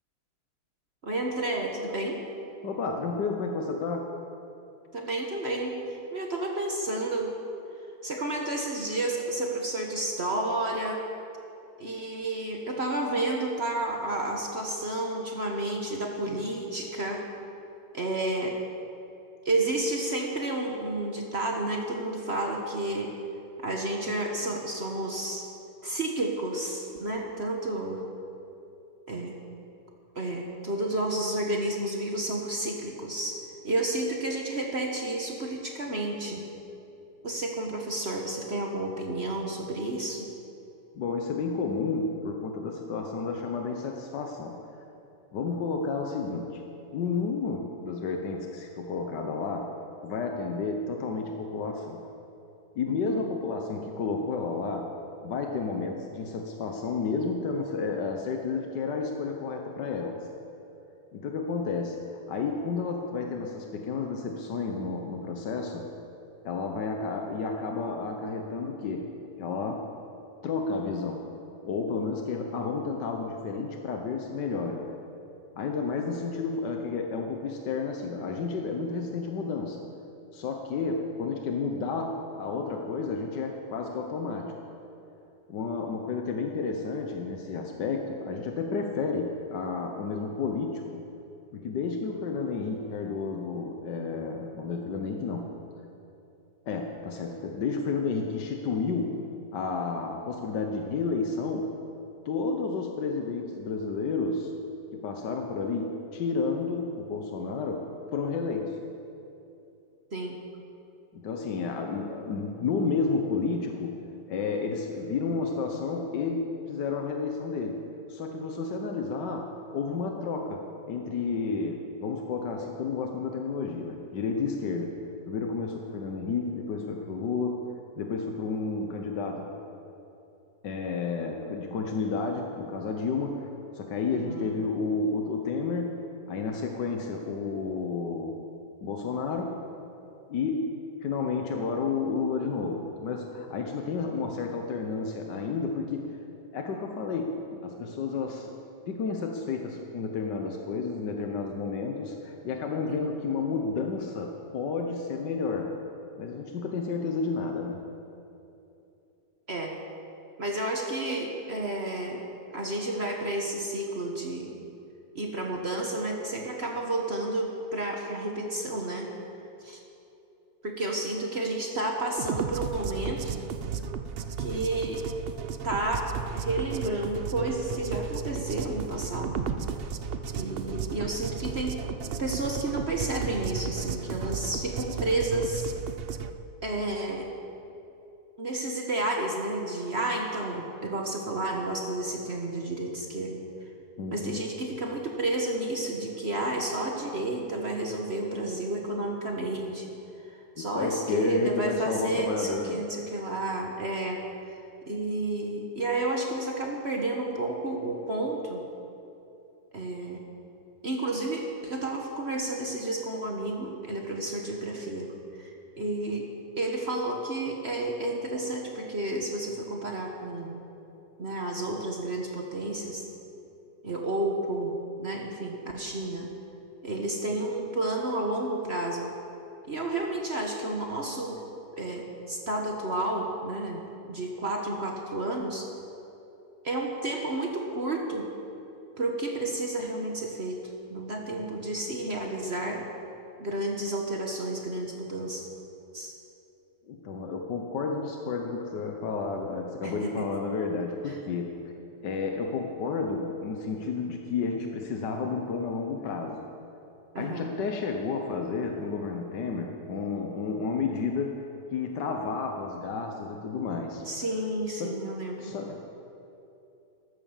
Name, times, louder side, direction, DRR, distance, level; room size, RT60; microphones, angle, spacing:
voice 1, 1.0-2.2 4.9-7.3 8.0-11.0 11.8-17.3 17.9-18.6 19.4-23.1 23.6-25.5 25.8-28.0 29.1-29.4 30.1-33.4 33.6-36.4 37.2-40.3 52.9-53.3 110.1-110.4 134.2-134.6 152.9-153.1 159.5-159.7 160.4-162.2 162.5-164.6 165.1-169.1 169.6-169.8 170.6-173.4 174.4-175.1 175.6-179.5 180.3-185.7 186.6-187.3 188.4-193.4 194.1-199.9 200.3-204.2 204.8-208.6 209.7-210.2 210.8-216.3 216.6-220.6 221.2-223.0 223.8-226.3 226.8-229.1 229.7-231.4 231.7-235.7 236.6-238.3 239.0-242.9 243.4-245.5 245.9-246.1 249.8-250.3 257.1-257.5 264.0-265.5, right 2 dB, 40° right, 1 dB, 1.4 m, -31 dB
voice 2, 2.6-4.1 40.9-44.6 45.3-46.6 46.9-49.7 50.0-52.0 52.7-54.9 55.2-60.3 61.1-65.9 66.4-69.1 69.4-69.9 70.4-71.3 71.6-74.9 75.6-79.9 80.3-84.6 85.5-91.0 91.5-95.6 96.7-101.8 102.2-104.5 104.9-108.8 111.1-114.0 114.3-124.9 125.3-129.5 130.6-133.5 133.7-138.4 138.8-139.7 140.3-146.2 146.5-148.5 148.9-155.7 156.2-157.9 194.0-194.4 200.6-202.8 246.9-251.5 252.0-256.4 257.2-261.4 261.7-264.0 264.7-265.0 265.4-265.9, left 4 dB, 85° left, 3 dB, 1.7 m, -31 dB
sound 1, 172.2-186.3, right 7 dB, 75° right, 0.5 m, -34 dB
13.0 x 13.0 x 7.3 m, 2.8 s
omnidirectional pair, 1.8 m